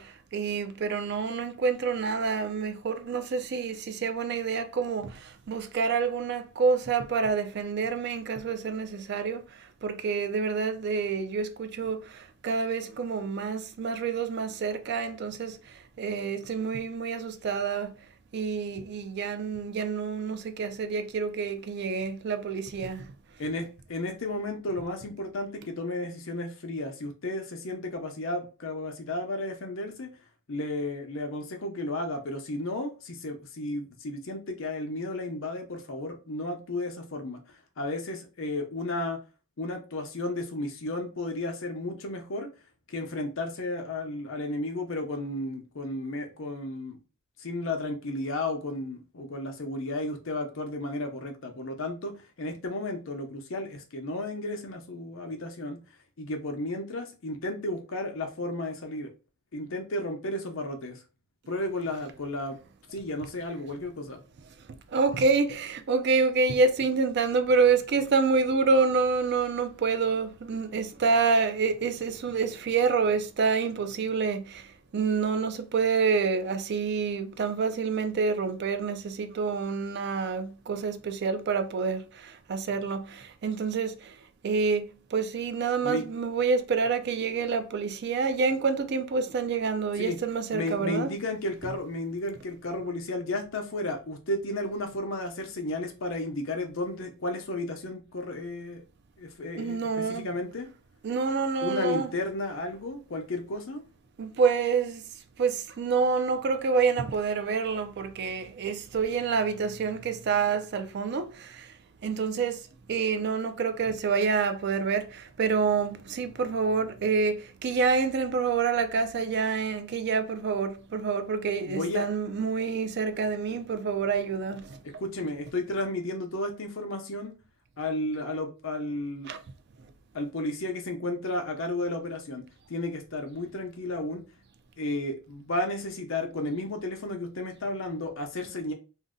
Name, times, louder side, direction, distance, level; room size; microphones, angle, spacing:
voice 1, 0.0-17.9 18.3-23.1 64.9-84.2 84.4-91.1 99.6-100.3 101.0-102.1 104.2-105.0 105.4-111.7 112.0-112.6 112.9-124.8 129.3-129.4, right 5 dB, 50° right, 0.4 m, -27 dB
voice 2, 23.4-30.1 30.5-37.4 37.8-39.2 39.6-42.5 42.9-47.0 47.4-55.8 56.2-59.1 59.5-61.0 61.5-62.6 62.9-64.2 85.8-86.1 90.0-90.2 90.5-98.8 99.2-100.7 101.6-103.8 121.6-122.1 124.8-127.4 127.8-129.3 130.1-132.4 132.7-134.2 134.8-138.7, left 2 dB, 60° left, 0.6 m, -33 dB
2.6 x 2.1 x 3.6 m
head